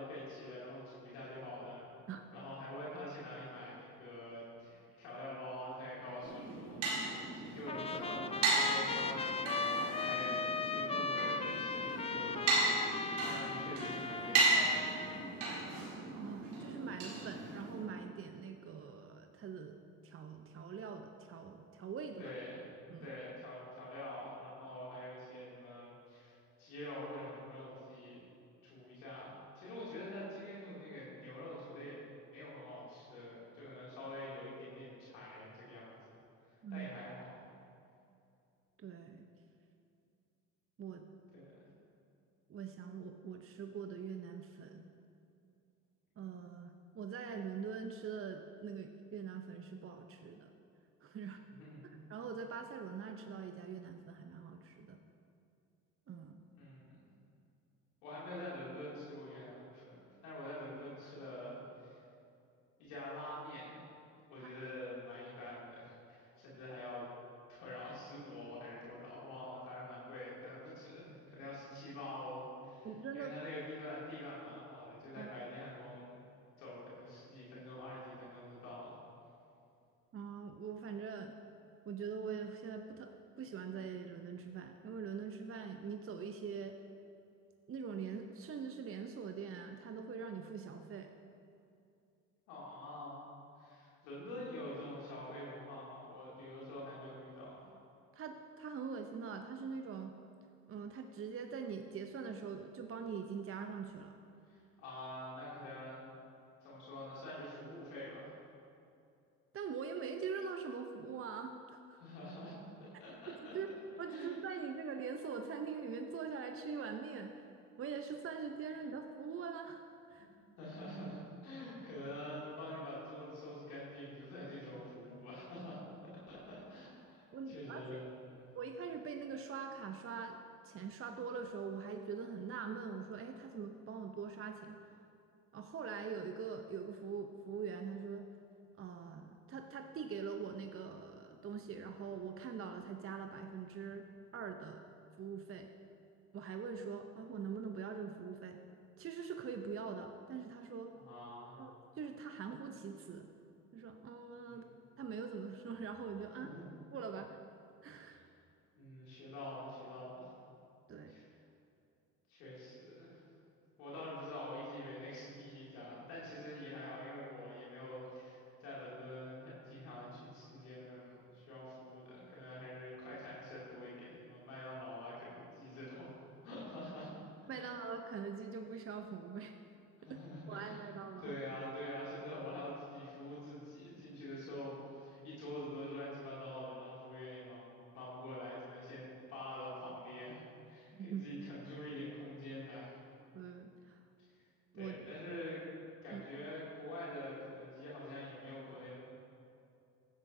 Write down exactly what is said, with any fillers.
备齐了，然后煮一下就好了。然后还问他去哪里买那个调料包，他也告诉我，就主要的话就是说他在 YouTube 的学习做的，这样确实是有点哦，就是买了粉，然后买点那个它的调调料的调调味的嘛。对嗯对调调料，然后还有一些什么鸡肉或者牛肉自己煮一下。其实我觉得他今天做的那个牛肉煮的也没有很好吃，就可能稍微有一点点柴这个样子，但也嗯，还好。对，我对，我想我我吃过的越南粉，呃，我在伦敦吃的那个越南粉是不好吃的，然然后我在巴塞罗那吃到一家越南粉还蛮好吃的。嗯，嗯，我还没有在伦敦吃过越南粉，但是我在伦敦吃了一家拉面，我觉得蛮一般的，甚至还要特让十五欧还是多少，忘了，反正蛮贵的，可能不止，可能要十七八欧，我真的，因为它那个地段地段蛮好的，就在白金汉宫走个十几分钟、二十几分钟就到了。嗯，我反正我觉得我也现在不特不喜欢在伦敦吃饭，因为伦敦吃饭你走一些那种连甚至是连锁店啊，它都会让你付小费。啊，伦敦有这种小费文化吗？我旅游的时候还没有遇到。他他很恶心的，他是那种，嗯，他直接在你结算的时候就帮你已经加上去了。啊，那可能怎么说呢，算是服务费吧。但我也没接受到什么服务啊，我只是我只是在你这个连锁餐厅里面坐下来吃一碗面，我也是算是接受你的服务了。可能帮你把桌子收拾干净就算是一种服务吧。我而且确实，我一开始被那个刷卡刷钱刷多的时候，我还觉得很纳闷，我说，哎，他怎么帮我多刷钱？啊，后来有一个有个服务服务员，他说，呃，他他递给了我那个东西，然后我看到了，他加了百分之二的服务费，我还问说，啊，我能不能不要这个服务费？其实是可以不要的，但是他说，啊，就是他含糊其辞，他说，嗯，他没有怎么说，然后我就啊，付了吧。嗯，学到了，学到了，对，确实，我倒是不知道，我一直以为那个是第一家，但其实也还好，因为我也没有在伦敦很经常的去吃一些那种需要服务的，可能还是快餐吃的多一点，什么麦当劳啊、肯德基这种。麦当劳和肯德基就不需要服务费，我爱麦当劳。对呀，对呀，甚至我还要自己服务自己。进去的时候，一桌子都是乱七八糟的，然后服务员也忙忙不过来，只能先扒拉到旁边，给自己腾出一点空间来。嗯，我对，但是感嗯觉国外的肯德基好像也没有国内的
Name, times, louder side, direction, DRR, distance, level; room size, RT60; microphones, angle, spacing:
voice 1, 0.0-1.9 2.3-7.2 7.5-14.9 22.2-22.6 23.0-28.2 28.6-32.0 32.3-35.9 36.5-37.3 41.3-41.5 51.5-51.8 56.5-57.0 58.0-60.0 60.2-62.0 62.8-63.8 64.3-67.1 67.5-76.2 76.6-78.9 92.5-93.2 93.6-97.6 104.5-106.1 106.6-108.3 112.0-113.5 113.9-114.4 120.2-120.3 120.6-125.8 126.2-128.5 150.9-151.6 154.4-154.7 156.4-156.6 158.1-158.2 158.7-160.3 161.1-161.3 162.3-163.2 163.8-176.1 176.4-177.1 177.6-177.7 180.0-193.0 194.7-195.6 196.0-198.9, left 1 dB, 80° left, -7 dB, 2.7 m, -47 dB
sound 1, 6.2-17.9, right 3 dB, 90° right, 2.0 m, -35 dB
Trumpet, 7.7-15.3, left 4 dB, 15° left, 0.4 m, -38 dB
voice 2, 16.2-19.8 20.0-22.4 22.9-23.1 36.6-36.9 38.8-39.3 40.8-41.1 42.5-44.9 46.2-50.5 51.0-51.5 52.1-55.0 56.1-56.4 72.8-73.4 75.2-75.3 80.1-81.4 81.9-86.8 87.7-91.1 98.1-100.1 100.7-104.1 109.5-112.0 113.4-113.7 114.0-117.4 117.8-119.8 120.1-120.3 127.3-128.0 128.5-135.0 135.5-138.3 138.8-144.1 144.3-144.8 145.2-145.7 146.3-148.6 149.0-150.9 151.6-153.3 153.7-154.6 155.0-156.6 156.9-157.4 157.8-158.2 160.9-161.2 177.5-179.5 180.1-180.2 180.5-181.3 190.9-191.2 193.3-194.0 194.7-195.0 196.1-196.2, right 6 dB, 35° right, 5 dB, 0.7 m, -43 dB
15.5 x 9.0 x 2.7 m, 2.5 s
hypercardioid pair, 60°, 36 cm